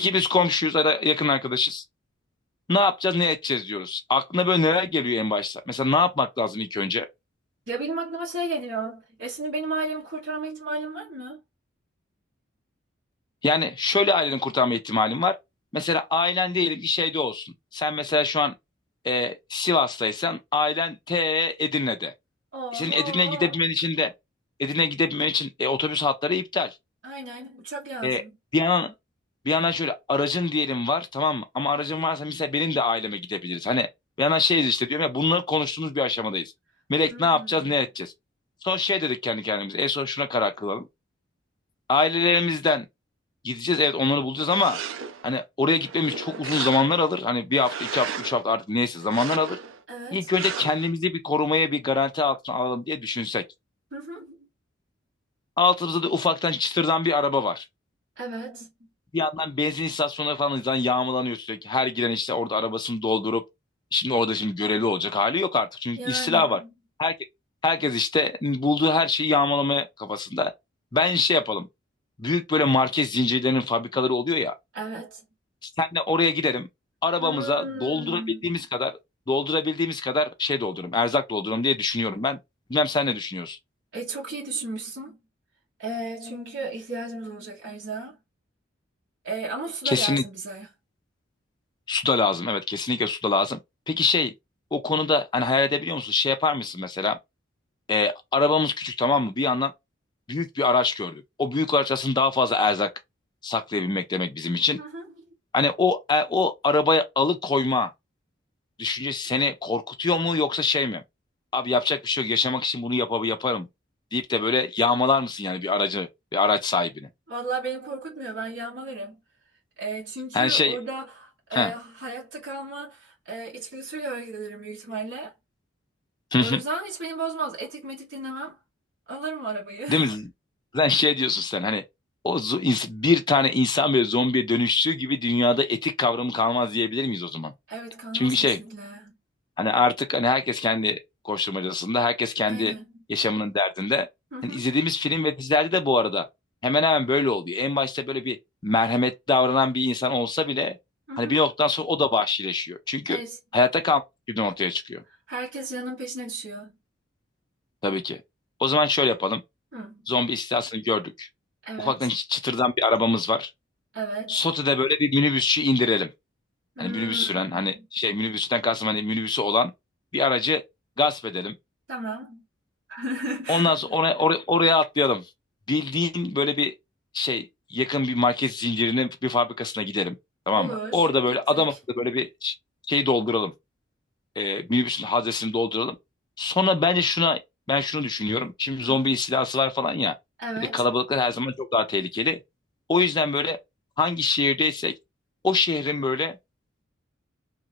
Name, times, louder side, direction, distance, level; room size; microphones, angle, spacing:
voice 1, 0.0-1.8 2.7-7.1 13.4-15.4 15.7-18.5 19.0-22.1 22.7-24.1 24.6-26.7 28.0-28.2 28.5-28.9 29.5-33.9 34.2-36.5 36.9-38.1 38.6-40.9 41.9-42.9 43.4-44.8 45.2-49.6 50.1-53.4 55.6-57.6 59.1-63.4 63.9-66.6 67.0-67.1 67.6-70.5 70.9-71.7 72.2-74.5 75.6-76.7 77.0-78.9 79.3-82.4 82.7-83.6 89.8-90.2 91.9-93.6 93.9-94.3 94.7-97.2 97.9-99.7 100.3-102.9 103.4-104.8 105.5-107.9 108.8-111.0 111.5-113.7 114.1-117.1 120.3-120.8 121.5-121.7 126.3-126.6 129.9-130.3 130.7-131.8 132.2-137.5 138.1-138.6 139.6-141.0 141.2-142.7 143.1-144.1 144.4-146.3 146.6-148.4 148.6-150.8 151.2-153.2 153.5-154.0 154.3-155.0 157.8-158.2 158.6-159.4 160.1-161.3 161.8-163.5 164.3-166.1 166.8-169.7 170.1-170.6 171.0-171.5 173.5-175.2 175.7-176.7 177.1-180.1 180.5-182.5 182.9-183.5 184.4-186.0 186.4-187.4 187.7-190.1 190.7-192.4 192.9-193.6 194.0-194.9 195.4-196.4, left 3 dB, 20° left, 0.4 m, -24 dB
voice 2, 7.7-11.4 22.5-23.6 27.0-28.4 31.8-32.0 37.1-37.7 49.9-50.3 53.9-54.5 58.2-58.7 65.9-66.7 74.7-75.2 77.2-78.5 83.9-85.2 85.8-88.2 89.2-90.7 104.8-105.3 117.3-119.2 119.8-125.3 126.4-128.6 129.1-130.1 137.7-139.2 142.5-143.0 144.3-144.7 151.1-151.4 153.1-153.4 155.3-156.8 159.7-160.1 161.6-162.0 163.9-164.4 166.8-167.9 171.9-172.4 172.9-173.8 180.5-181.8 188.8-189.0 190.4-190.8, right 2 dB, 65° right, 1.2 m, -34 dB
sound 1, 44.4-45.3 45.8-47.1 47.5-48.4 49.0-49.8 50.3-50.9, right 7 dB, 80° right, 0.4 m, -34 dB
2.8 x 2.5 x 2.9 m
head